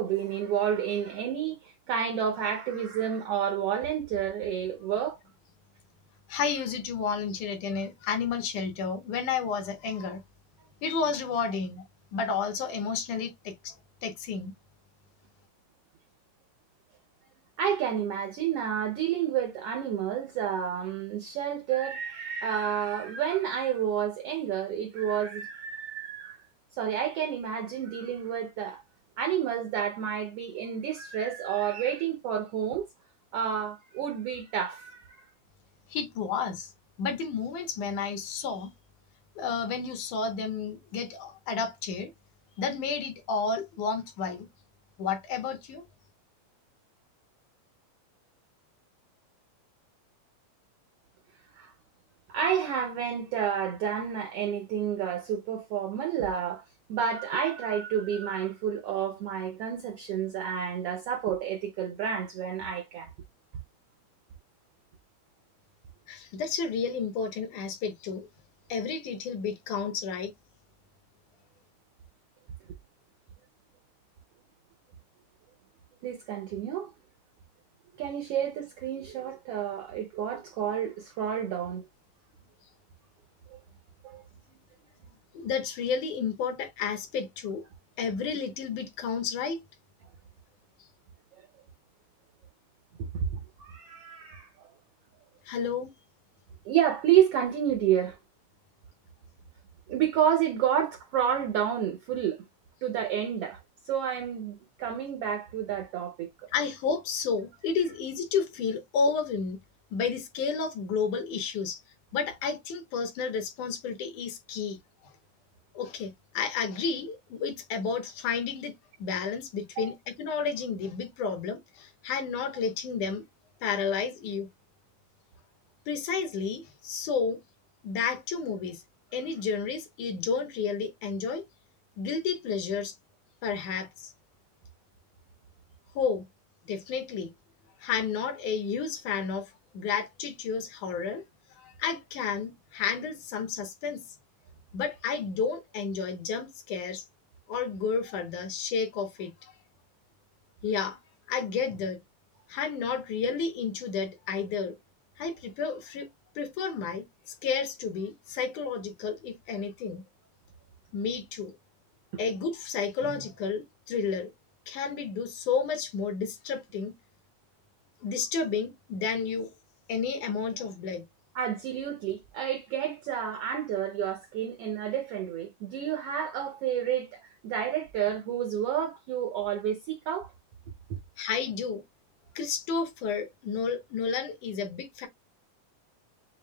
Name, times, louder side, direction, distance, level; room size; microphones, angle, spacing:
voice 1, 0.0-5.2 17.6-26.4 26.7-28.8 29.2-32.9 33.3-35.3 51.6-51.7 52.3-56.6 56.9-63.1 76.0-76.9 77.9-81.8 84.0-84.2 91.3-91.5 93.0-93.3 93.6-94.7 96.6-98.2 99.9-102.4 102.8-106.3 119.8-119.9 171.3-180.3, right 9 dB, 85° right, 1.3 m, -30 dB
voice 2, 6.3-10.2 10.8-11.9 12.1-13.7 14.0-14.5 35.9-36.7 37.0-38.7 39.4-42.1 42.6-44.5 45.0-45.9 66.1-68.3 68.7-70.3 85.3-87.6 88.0-89.6 95.5-95.9 106.5-109.6 109.9-111.8 112.1-114.8 115.7-118.7 119.0-123.2 123.6-124.5 125.9-127.4 127.8-128.8 129.1-131.4 132.0-132.9 133.4-134.1 136.0-136.2 136.7-137.3 137.8-141.2 141.6-144.0 144.7-147.0 147.5-149.5 150.6-151.0 151.3-152.0 152.5-154.8 155.2-156.1 156.4-160.0 160.9-161.6 162.2-164.3 164.7-166.9 168.0-169.5 169.9-171.0 181.2-181.8 182.4-185.1, left 5 dB, 75° left, 2.4 m, -31 dB
7.1 x 2.6 x 2.2 m
omnidirectional pair, 3.7 m